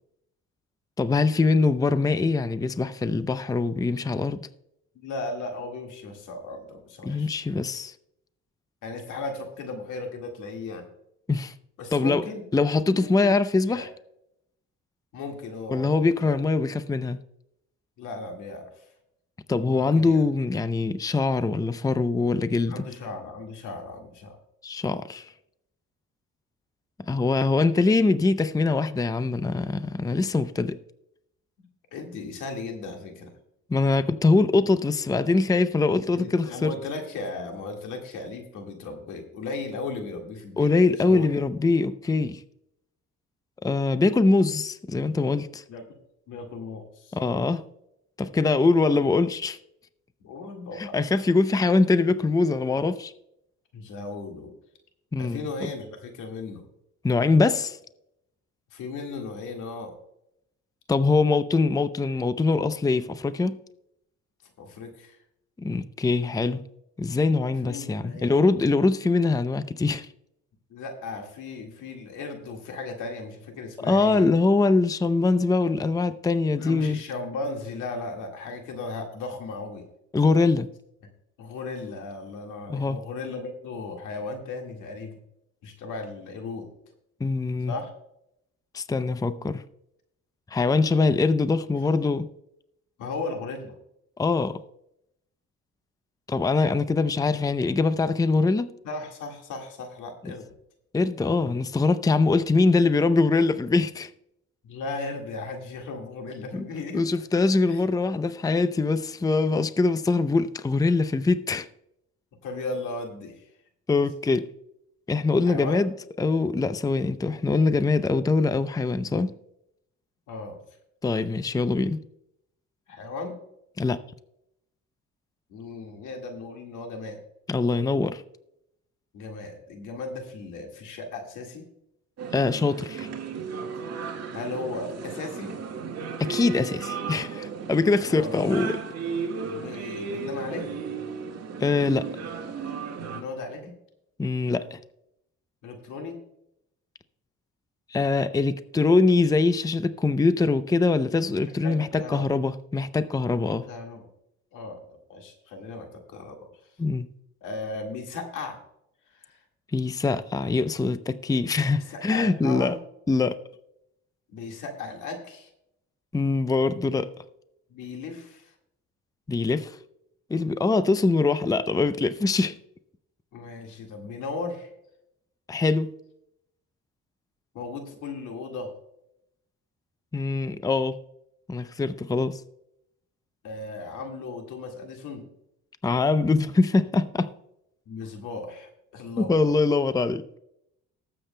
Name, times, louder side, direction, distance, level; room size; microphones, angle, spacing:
voice 1, 1.0-4.5 7.0-7.9 11.3-11.5 11.9-12.2 12.5-13.9 15.7-17.2 19.5-22.8 24.6-25.3 27.0-30.8 33.7-36.7 40.6-42.4 43.6-45.6 47.1-47.6 48.2-49.6 50.8-53.1 55.1-55.4 57.0-57.8 60.9-63.6 65.6-66.6 67.0-70.1 73.8-77.0 80.1-80.7 82.7-83.0 87.2-87.7 88.7-89.6 90.5-92.3 94.2-94.6 96.3-98.7 100.9-104.1 106.5-106.6 106.9-111.7 113.9-114.5 115.1-119.3 121.0-122.0 123.8-124.0 127.5-128.2 132.3-133.1 136.2-138.8 141.6-142.1 144.2-144.8 147.9-153.7 156.8-157.1 159.7-162.7 163.1-163.3 166.1-167.1 169.3-169.8 170.3-172.6 175.5-175.9 180.1-181.0 181.5-182.4 185.8-187.3 189.2-190.2, left 3 dB, 10° left, 0.5 m, -23 dB
voice 2, 5.0-7.3 8.8-10.9 11.8-12.4 12.9-13.4 13.7-13.9 15.1-16.4 18.0-18.9 19.7-20.2 22.7-24.4 31.9-33.3 36.1-40.7 41.0-41.3 45.7-45.8 46.3-47.2 50.2-51.0 53.7-54.5 55.2-56.6 58.7-59.9 64.6-65.2 67.6-68.3 70.7-74.3 76.6-79.8 81.4-85.2 85.6-86.7 87.7-87.9 93.0-93.8 97.2-97.3 98.8-100.5 102.2-102.4 104.6-107.2 107.7-107.8 112.4-113.5 115.5-115.9 120.3-120.6 122.9-123.4 125.5-127.2 129.1-131.6 134.3-135.5 138.1-138.4 139.5-140.8 143.1-143.8 145.6-146.2 151.4-152.3 153.7-154.1 154.5-154.8 155.1-156.5 157.4-158.6 159.1-159.4 161.8-162.7 164.3-165.5 167.7-168.5 173.3-174.7 177.5-178.7 183.4-185.3 187.9-189.5, left 3 dB, 90° left, 1.9 m, -36 dB
sound 1, 132.2-143.2, right 5 dB, 55° right, 1.8 m, -35 dB
19.5 x 7.7 x 2.2 m
cardioid pair, 90°, 30 cm